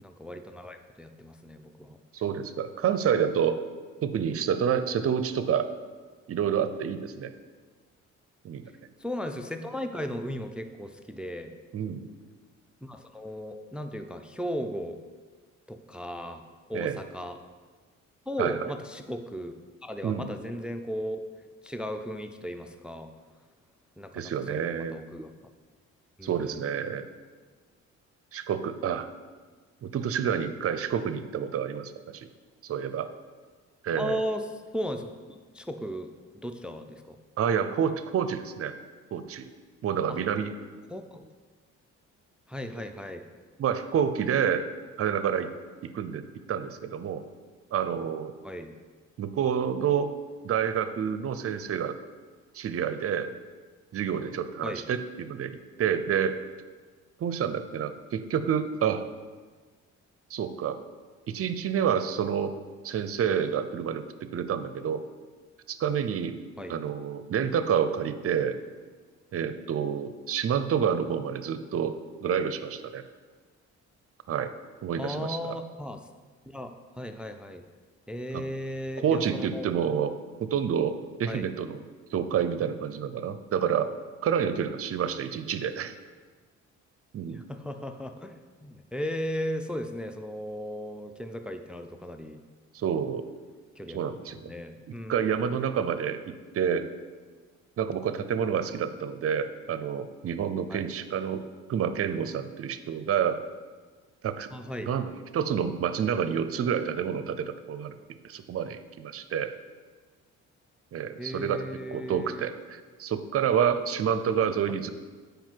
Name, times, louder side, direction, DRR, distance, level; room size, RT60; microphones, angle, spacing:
voice 1, 0.0-2.0 9.0-11.5 12.8-15.0 15.7-16.4 16.7-17.4 18.3-19.5 19.8-21.2 21.6-23.1 24.0-25.3 26.2-26.6 34.0-34.5 34.7-37.2 40.1-40.2 40.9-41.3 42.5-43.2 48.4-48.7 54.6-54.8 66.6-66.8 75.0-76.1 76.5-77.6 78.1-79.7 81.3-81.5 87.3-88.3 88.6-92.4 93.8-94.0 94.3-95.1 100.7-100.9 104.5-104.9 111.2-112.4, equal, 5° right, 7 dB, 0.4 m, -36 dB
voice 2, 2.1-3.6 4.0-5.7 6.3-7.3 8.4-8.6 11.7-12.1 16.7-17.0 18.4-18.5 20.0-20.3 24.1-25.0 26.2-27.0 28.3-29.1 29.8-32.3 32.6-33.1 33.8-34.2 37.4-38.8 39.1-39.5 39.8-40.5 43.6-44.7 45.0-45.5 45.8-47.2 47.7-48.3 49.2-50.1 50.4-52.0 52.5-53.3 53.9-56.4 57.2-59.1 60.3-60.8 61.3-62.6 62.8-65.0 65.7-66.4 66.7-68.6 69.3-73.0 74.3-74.5 74.8-75.5 78.3-78.4 79.0-81.8 82.1-83.9 84.2-85.9 87.1-87.4 92.7-93.3 93.9-94.5 95.1-96.9 97.8-101.4 101.7-103.4 104.2-104.5 104.8-107.9 108.2-109.5 110.9-114.9, right 8 dB, 50° right, 11 dB, 0.6 m, -28 dB
7.8 x 5.1 x 4.5 m, 1.4 s
cardioid pair, 90°, 30 cm